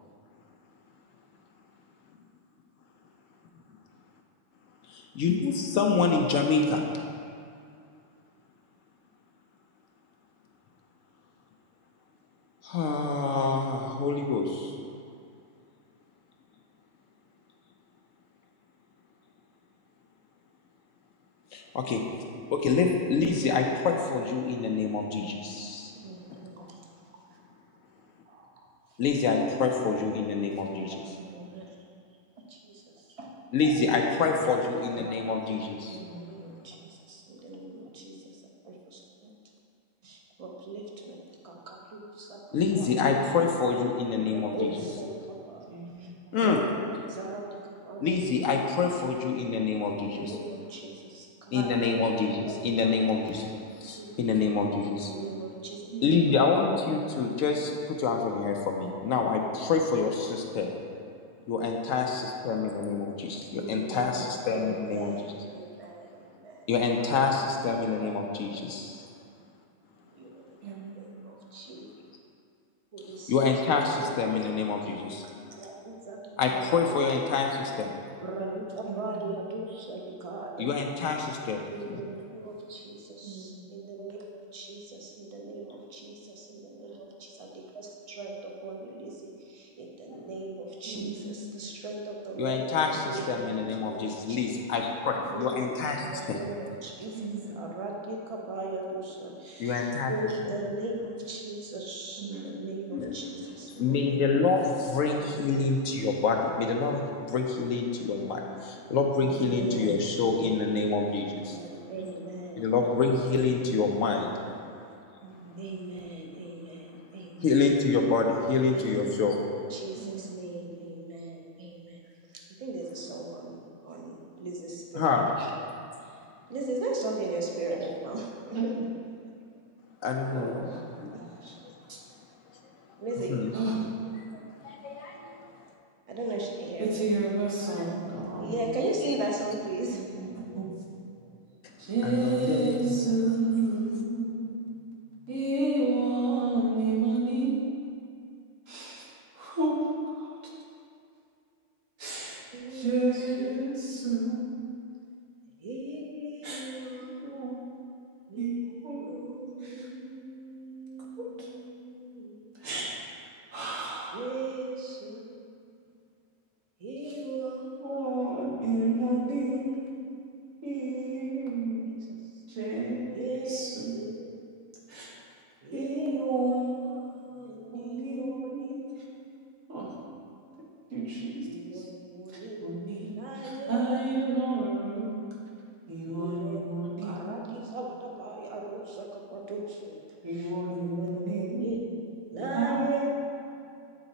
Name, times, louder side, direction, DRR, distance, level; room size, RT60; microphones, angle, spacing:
voice 1, 5.2-6.8 12.6-14.6 21.5-21.6 21.9-22.0 22.6-25.8 29.0-30.9 33.5-36.0 42.5-44.7 46.3-46.6 48.0-50.3 51.5-53.4 53.8-55.1 56.0-60.7 61.5-65.1 66.7-68.9 73.3-75.2 76.4-77.9 80.6-81.6 81.9-82.0 92.4-96.4 99.6-100.1 102.9-103.2 103.8-107.0 107.3-108.4 108.9-111.5 112.6-114.3 117.4-119.4 124.9-125.3 130.0-130.6 131.0-131.1 133.3-133.5 134.6-135.1 142.0-142.9, left 5 dB, 80° left, 2 dB, 1.0 m, -27 dB
voice 2, 26.0-26.8 28.3-28.4 28.9-29.0 30.9-31.8 32.5-32.8 33.2-33.8 35.0-35.6 35.9-38.1 40.0-41.2 41.4-42.4 42.7-42.9 44.2-45.8 46.3-48.3 49.8-51.9 52.4-53.0 54.0-54.3 55.1-56.2 63.5-66.7 67.0-67.2 67.8-68.2 69.0-69.1 70.0-71.8 72.9-73.7 74.0-74.1 74.6-74.7 75.6-77.0 77.3-77.5 78.2-80.7 81.7-87.5 87.7-94.5 95.2-95.6 96.0-97.2 97.5-104.4 105.2-105.4 109.1-109.9 111.0-111.1 111.4-113.8 114.3-114.5 115.6-117.6 118.7-119.2 119.7-122.0 122.3-125.5 126.0-126.2 126.5-128.7 131.1-131.6 133.0-133.4 134.3-134.7 135.1-135.5 136.1-137.1 138.4-140.1 140.5-140.8 141.1-141.8 145.1-145.3 152.5-154.1 155.6-157.9 158.3-162.6 164.1-165.5 166.8-167.8 168.8-170.9 171.8-172.1 172.3-172.4 173.1-174.6 175.6-180.6 181.4-184.0 186.1-190.0 190.3-193.1, right 2 dB, 35° right, 0 dB, 0.7 m, -38 dB
voice 3, 30.5-31.3 35.8-36.4 45.7-46.4 51.5-51.7 55.9-56.4 70.6-71.0 78.8-79.4 83.2-83.7 90.8-91.5 93.1-93.2 97.1-97.6 102.2-102.4 109.3-109.8 112.0-112.5 115.2-115.7 119.9-120.5 128.5-128.8 130.2-130.8 131.1-131.5 131.9-132.0 133.5-133.8 136.8-138.6 139.9-140.7 141.8-144.7 145.3-147.7 148.7-149.8 150.1-150.3 152.0-154.5 156.4-156.6 157.2-157.6 158.3-159.2 159.6-159.9 161.2-161.5 162.6-162.9 163.5-164.2 167.8-169.8 170.6-171.9 172.5-173.9 174.9-175.1 175.7-176.6 177.0-178.8 179.7-180.0 180.9-181.5 181.7-181.9 182.3-185.3 185.9-187.6 190.2-191.8 192.3-193.1, right 2 dB, 75° right, -4 dB, 1.6 m, -31 dB
8.9 x 3.9 x 4.0 m, 2.4 s
omnidirectional pair, 1.4 m